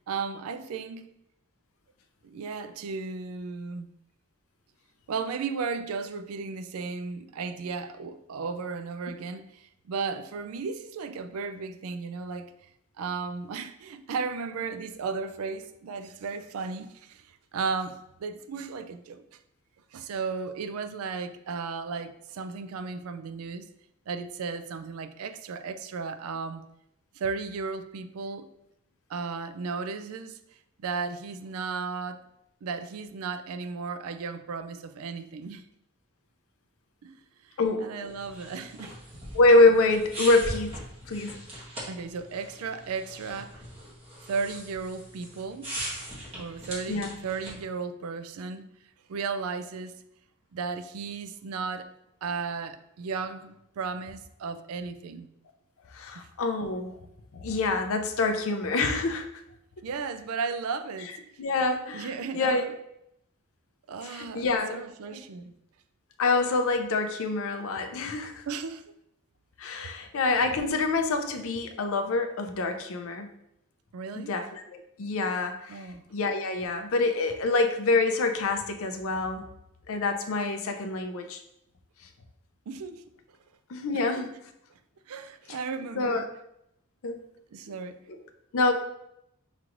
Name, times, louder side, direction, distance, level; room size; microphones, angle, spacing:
voice 1, 0.1-1.1 2.2-3.9 5.1-12.5 13.0-19.2 19.9-23.7 24.1-26.6 27.2-28.5 29.1-30.4 30.8-32.2 32.6-35.6 37.0-37.2 37.8-39.0 41.9-43.5 44.3-45.7 46.4-48.6 49.1-50.0 50.5-51.9 52.2-55.3 56.2-56.3 59.8-61.1 61.9-62.7 63.9-64.4 64.7-65.5 68.5-68.8 73.9-74.4 75.7-76.0 82.7-83.0 85.1-86.3 87.5-88.0, right 5 dB, 70° right, 0.4 m, -35 dB
voice 2, 37.6-37.9 39.3-41.4 46.9-47.1 55.9-57.0 57.3-59.4 61.4-62.6 64.0-64.8 65.1-65.2 66.2-68.5 69.6-73.3 74.2-79.5 79.9-81.4 83.7-84.3 85.5-85.6 86.0-86.3 87.0-87.2 88.1-88.2 88.5-88.7, left 3 dB, 65° left, 0.5 m, -26 dB
sound 1, 38.1-47.7, right 1 dB, 25° right, 1.4 m, -40 dB
5.8 x 3.1 x 2.5 m
head